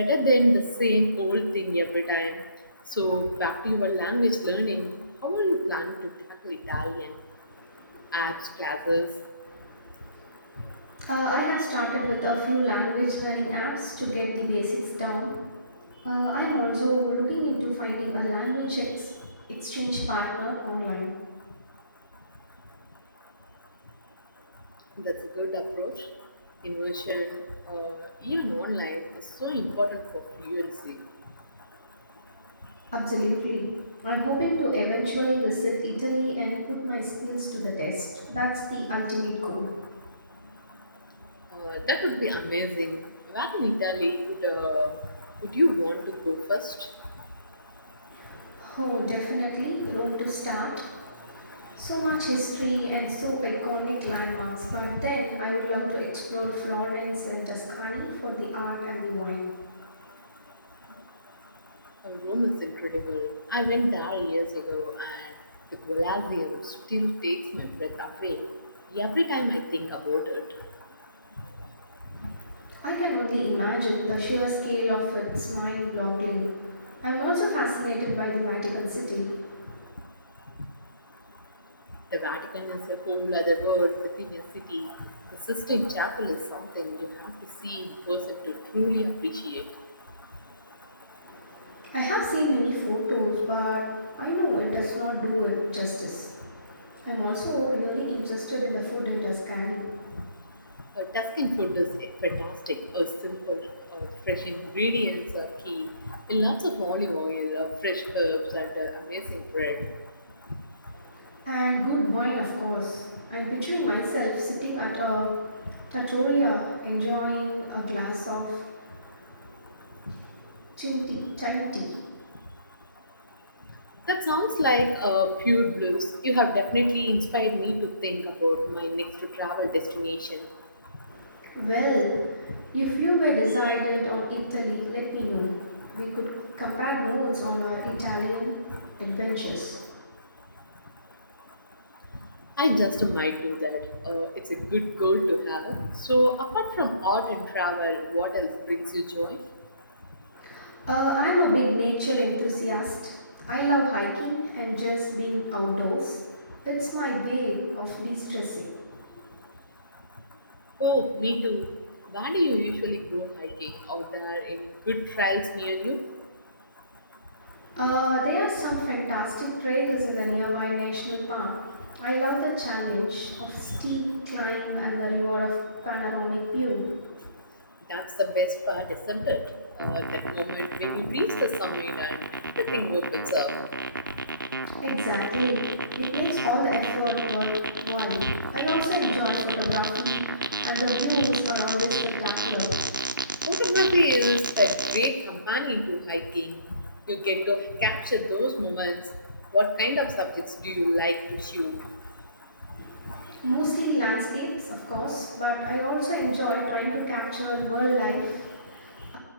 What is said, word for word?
better than the same old thing every time. So, back to your language learning. How are you planning to tackle Italian? Apps, classes? Uh, I have started with a few language learning apps to get the basics down. Uh, I'm also looking into finding a language ex- exchange partner online. That's a good approach. Immersion, uh, even online, is so important for fluency. Absolutely. I'm hoping to eventually visit Italy and put my skills to the test. That's the ultimate goal. Uh, that would be amazing. Where in Italy would, uh, would you want to go first? Oh, definitely. Rome to start. So much history and so iconic landmarks. But then I would love to explore Florence and Tuscany for the art and the wine. Uh, Rome is incredible. I went there years ago and the Colosseum still takes my breath away every time I think about it. I can only imagine the sheer scale of its mind boggling. I'm also fascinated by the Vatican City. The Vatican is a whole other world within a city. The Sistine Chapel is something you have to see in person to truly appreciate. I have seen many photos, but I know it does not do it justice. I'm also really interested in the food in Tuscany. Uh, Tuscan food is fantastic, uh, simple, uh, fresh ingredients are key. And lots of olive oil, uh, fresh herbs, and uh, amazing bread. And good wine, of course. I'm picturing myself sitting at a trattoria enjoying a glass of Chianti. Chianti. That sounds like a pure bliss. You have definitely inspired me to think about my next travel destination. Well, if you were decided on Italy, let me know. We could compare notes on our Italian adventures. I just might do that. Uh, it's a good goal to have. So, apart from art and travel, what else brings you joy? Uh, I'm a big nature enthusiast. I love hiking and just being outdoors. It's my way of de stressing. Oh, me too. Where do you usually go hiking? Are there any good trails near you? Uh, there are some fantastic trails in the nearby national park. I love the challenge of steep climb and the reward of panoramic view. That's the best part, isn't it? Uh, that moment when you reach the summit and everything opens up. Exactly. It makes all the effort worthwhile. I also enjoy photography and the views are always spectacular. Photography is a great companion to hiking. You get to capture those moments. What kind of subjects do you like to shoot? Mostly landscapes, of course, but I also enjoy trying to capture wildlife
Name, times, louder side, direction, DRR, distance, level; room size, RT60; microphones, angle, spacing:
voice 1, 0.0-2.3 3.0-4.9 5.2-6.0 6.4-7.1 8.1-9.1 25.0-25.9 26.6-27.4 27.7-29.0 29.4-30.0 30.5-31.0 41.5-43.0 43.3-44.9 45.4-46.7 62.0-65.3 65.9-68.4 68.9-70.4 82.1-84.0 84.3-84.4 84.7-84.9 85.5-87.0 87.6-89.6 101.0-101.9 102.2-103.6 103.9-105.9 106.3-109.8 124.1-126.0 126.2-129.1 129.4-130.4 142.6-143.8 144.0-149.4 160.8-161.6 162.1-166.0 173.7-173.8 177.9-179.4 179.8-180.0 180.3-182.2 182.6-183.5 188.3-188.4 193.5-196.5 197.1-199.0 199.5-200.3 200.6-201.8 203.1-203.2, left 1 dB, 80° left, 5 dB, 1.4 m, -27 dB
voice 2, 7.4-8.1 9.5-19.3 19.6-21.1 32.9-33.6 34.0-39.7 48.1-59.6 72.4-79.9 91.2-100.2 111.1-122.1 131.1-140.0 150.3-159.2 167.4-177.2 184.5-192.9 202.7-209.2, equal, 10° left, -9 dB, 2.3 m, -28 dB
sound 1, 179.8-195.1, right 2 dB, 80° right, 0.8 m, -32 dB
12.5 x 5.7 x 8.1 m, 1.4 s
figure-of-eight pair, 170°, 11 cm